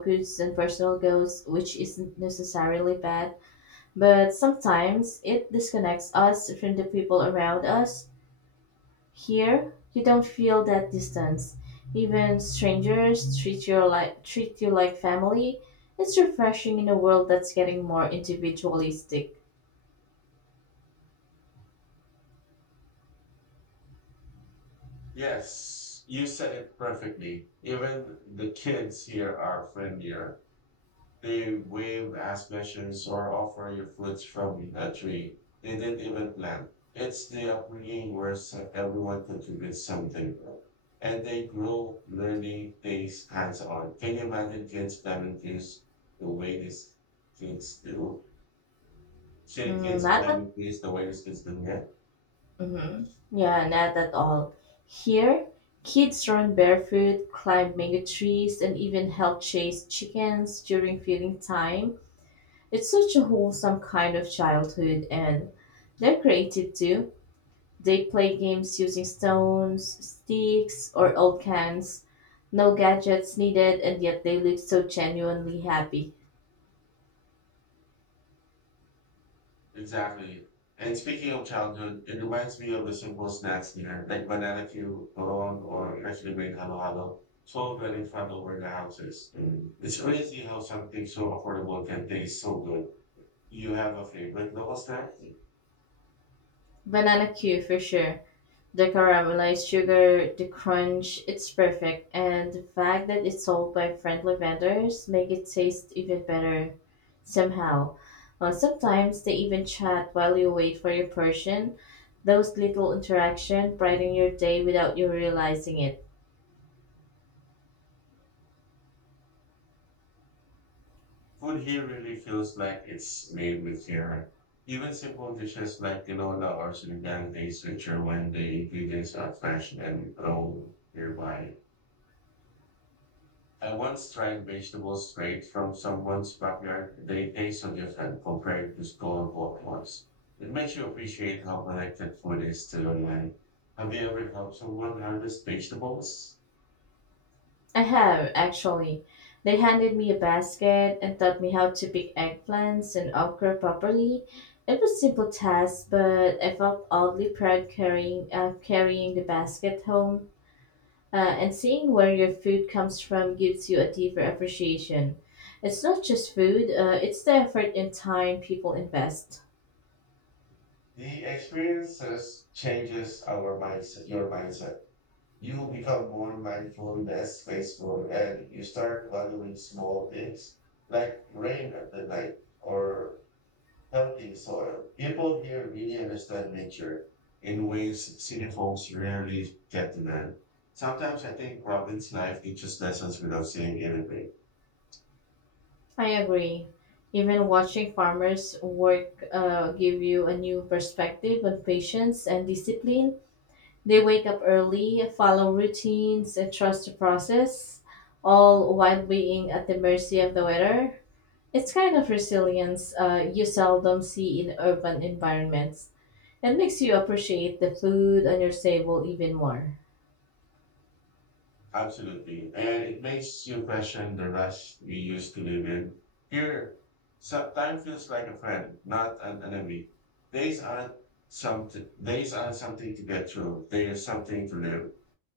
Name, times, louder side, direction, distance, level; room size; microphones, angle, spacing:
voice 1, 0.0-3.3 3.6-8.0 9.2-9.6 9.9-15.5 16.0-19.2 49.7-50.2 52.6-54.5 54.9-55.4 55.8-61.9 62.7-65.5 66.0-67.0 67.8-72.0 72.5-76.0 96.9-98.2 98.7-106.7 107.3-115.9 147.7-160.2 161.1-169.1 196.0-196.7 197.1-199.0 199.3-203.1 203.9-211.0 211.5-215.7 216.4-219.7, left 6 dB, 60° left, 0.7 m, -24 dB
voice 2, 25.1-30.3 31.2-35.3 35.6-36.6 36.9-40.6 41.0-45.8 46.2-46.9 47.4-48.2 49.5-51.8 79.7-80.4 80.8-87.1 87.5-92.9 93.5-95.3 121.4-124.2 124.7-131.5 133.6-140.0 140.4-143.3 143.8-146.3 171.0-174.8 175.4-180.5 180.9-182.3 182.6-183.2 183.9-187.0 187.4-190.3 190.8-194.3 221.7-225.9 226.3-226.7 227.2-229.8 230.3-231.0 231.3-234.9, left 1 dB, 85° left, 1.2 m, -33 dB
2.3 x 2.2 x 2.5 m
omnidirectional pair, 1.3 m